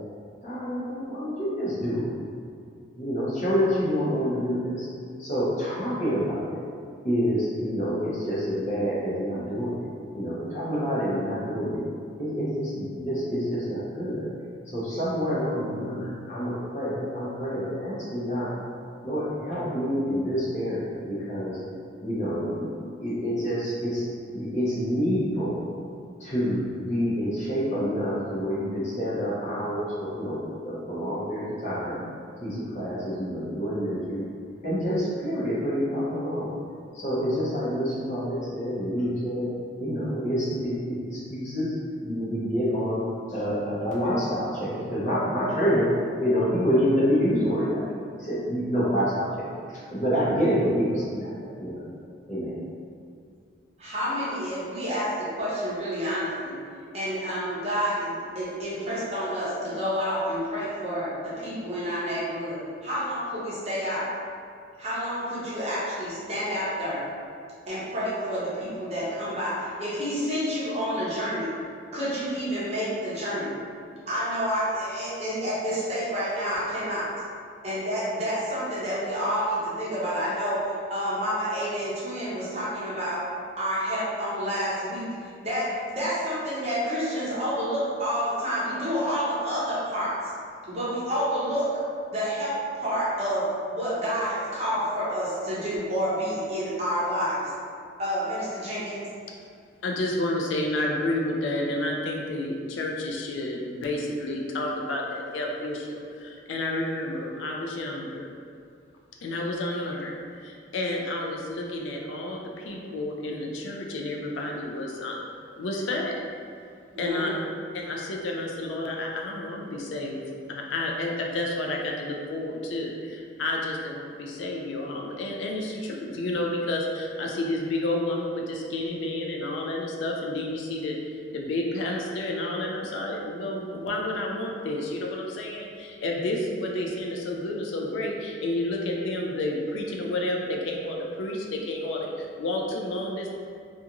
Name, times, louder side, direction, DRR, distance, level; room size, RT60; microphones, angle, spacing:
voice 1, 0.4-2.1 3.0-4.9 5.2-6.6 7.0-9.8 10.1-11.8 12.2-14.3 14.7-18.5 19.0-21.6 22.0-22.7 23.0-24.0 24.3-25.6 26.2-31.9 32.4-34.3 34.6-36.5 36.9-39.5 39.8-41.7 42.0-45.9 46.2-47.8 48.2-51.8 52.3-52.6, equal, 40° left, -8 dB, 0.7 m, -27 dB
voice 2, 53.8-56.6 56.9-64.0 64.8-67.0 67.7-71.5 71.9-73.6 74.0-77.1 77.6-83.2 83.6-90.1 90.7-91.7 92.1-97.5 98.0-99.1 116.9-117.4, equal, 35° right, -9 dB, 0.7 m, -29 dB
voice 3, 99.8-108.3 109.2-115.2 115.6-116.2 117.0-117.3 117.7-120.2 120.5-131.0 131.3-143.3, left 1 dB, 75° left, 0 dB, 0.3 m, -30 dB
2.4 x 2.4 x 2.8 m, 2.3 s
head